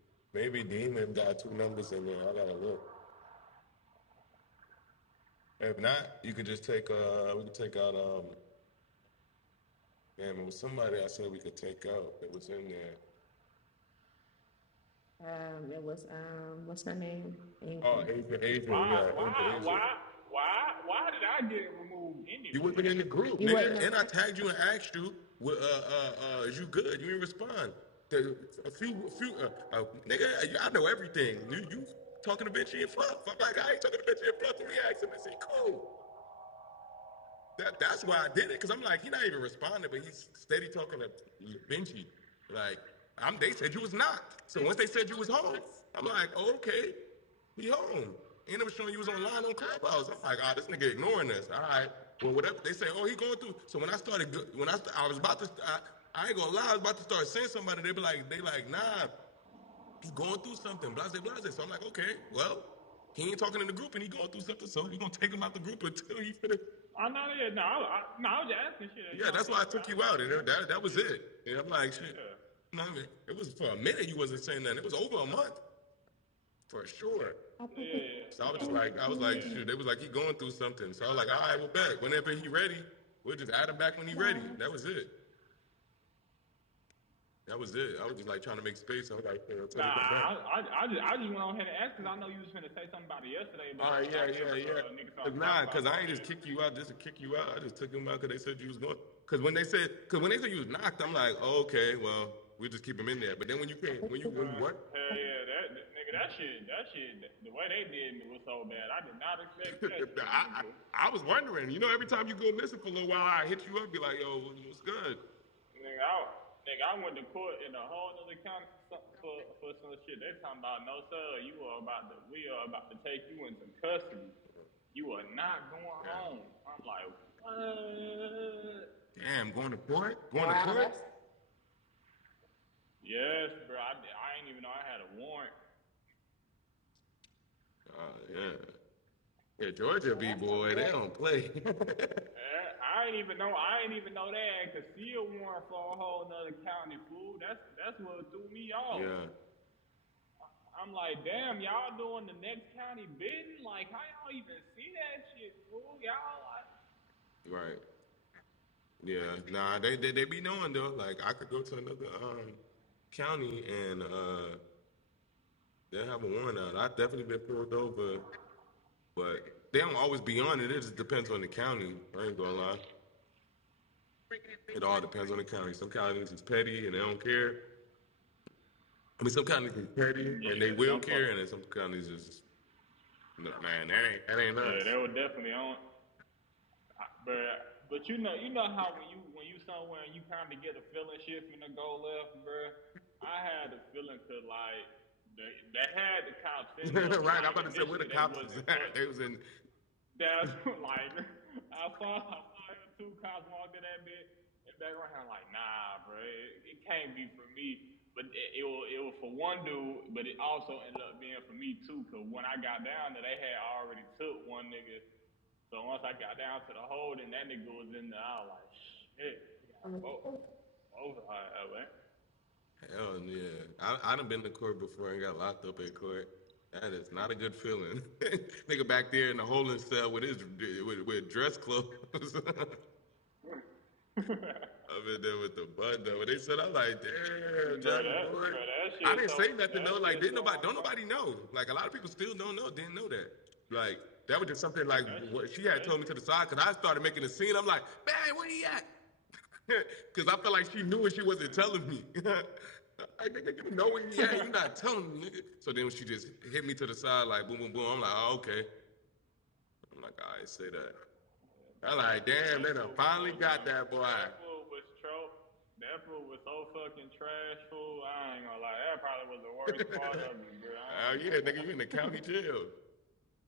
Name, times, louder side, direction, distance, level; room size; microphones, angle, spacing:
voice 1, 0.3-2.8 5.6-8.3 10.2-13.0 17.8-19.8 22.5-25.1 25.4-27.7 28.1-28.3 28.6-31.9 32.2-35.8 37.6-41.1 41.4-42.1 42.5-42.8 43.2-44.2 44.5-45.6 45.9-46.9 47.6-48.1 48.5-51.9 52.2-55.8 56.1-59.1 60.0-62.6 63.1-66.6 69.1-71.2 71.5-72.1 72.7-75.5 76.7-77.3 78.4-82.8 83.2-85.1 87.5-90.2 93.8-94.8 95.2-99.0 99.3-102.3 102.6-104.7 109.8-110.6 110.9-115.2 124.6-124.7 126.0-126.3 129.2-130.9 137.9-138.7 139.6-142.1 148.9-149.3 157.4-157.8 159.0-162.6 163.1-164.6 165.9-168.2 169.2-169.4 169.7-172.8 174.3-177.5 179.2-182.4 183.4-184.8 196.8-199.6 200.4-200.5 222.8-226.3 226.7-231.8 232.1-232.7 234.9-238.6 239.0-243.3 243.7-244.0 244.3-248.8 249.3-249.4 249.7-252.8 253.2-258.7 259.9-260.9 261.8-264.3 269.8-270.3 270.9-272.7, left 5 dB, 70° left, 0.9 m, -34 dB
voice 2, 1.7-3.6 18.7-22.6 28.8-29.8 31.4-33.0 34.4-38.4 41.7-41.8 42.7-42.9 52.2-52.4 59.5-62.3 62.9-63.3 66.9-70.4 70.9-71.1 72.1-72.4 77.7-78.7 79.3-79.6 89.7-95.8 96.1-96.2 104.3-104.6 104.9-110.7 115.7-116.3 116.6-124.3 124.9-127.1 127.4-128.9 133.0-135.5 142.4-149.1 150.4-156.7 168.1-168.5 172.7-172.9 180.2-181.3 183.1-183.7 184.6-185.8 187.0-187.6 187.9-192.7 193.2-194.9 195.3-198.9 200.1-204.2 204.8-207.8 208.2-215.0 215.7-219.4 219.7-220.2 220.9-221.9 233.4-233.6 234.2-234.6 237.7-240.9 245.1-245.9 251.4-251.6 253.6-254.7 261.6-263.7 264.1-265.3 265.8-271.6 272.0-272.1, right 4 dB, 30° right, 1.4 m, -40 dB
voice 3, 15.2-18.1 23.4-23.9 77.6-78.0 78.6-78.8 79.1-79.6 84.1-84.6 104.2-104.3 130.3-130.9 140.1-140.9 219.8-220.4, left 2 dB, 25° left, 1.5 m, -38 dB
sound 1, 95.1-98.7, left 2 dB, 55° left, 3.1 m, -59 dB
20.5 x 18.5 x 8.3 m
head